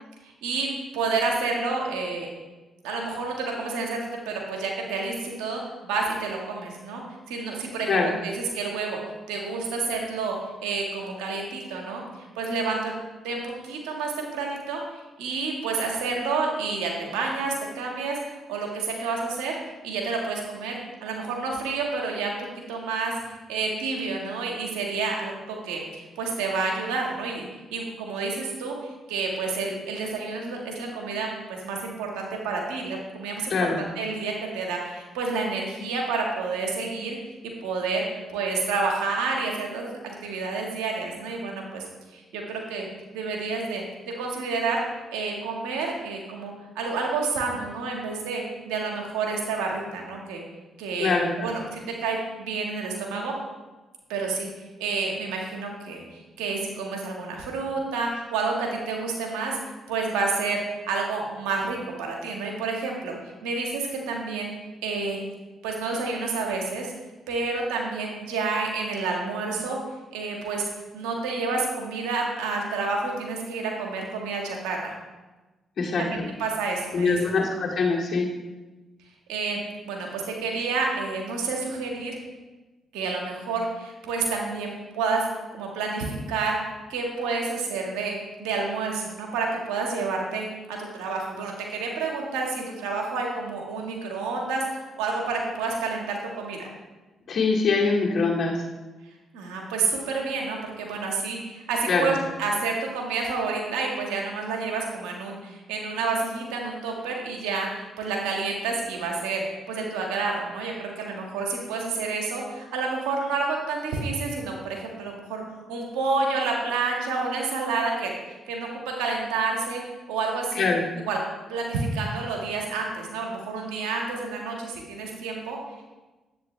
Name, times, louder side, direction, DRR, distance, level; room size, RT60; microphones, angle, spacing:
voice 1, 0.2-0.7 0.9-2.3 2.8-7.0 7.3-9.0 9.3-10.4 10.6-12.0 12.3-12.9 13.2-14.8 15.2-19.5 19.8-23.1 23.5-27.4 27.7-37.2 37.6-38.0 38.3-41.8 42.1-42.9 43.1-43.8 44.2-44.8 45.1-50.4 50.8-53.3 54.1-54.5 54.8-59.6 59.9-63.2 63.4-64.5 64.8-65.2 65.6-66.9 67.3-69.8 70.1-70.6 70.9-74.9 76.0-77.2 79.3-79.6 79.9-82.1 82.9-85.3 85.5-86.6 86.9-96.7 99.3-115.4 115.7-118.1 118.5-118.7 119.0-119.8 120.1-120.7 121.1-121.2 121.5-125.6, right 4 dB, 85° right, 0 dB, 1.7 m, -29 dB
voice 2, 51.0-51.5 75.8-76.2 76.9-78.3 97.3-98.6 101.9-102.1 120.5-120.8, left 4 dB, 60° left, -1 dB, 2.2 m, -23 dB
10.5 x 8.2 x 3.3 m, 1.2 s
supercardioid pair, 55°, 0 cm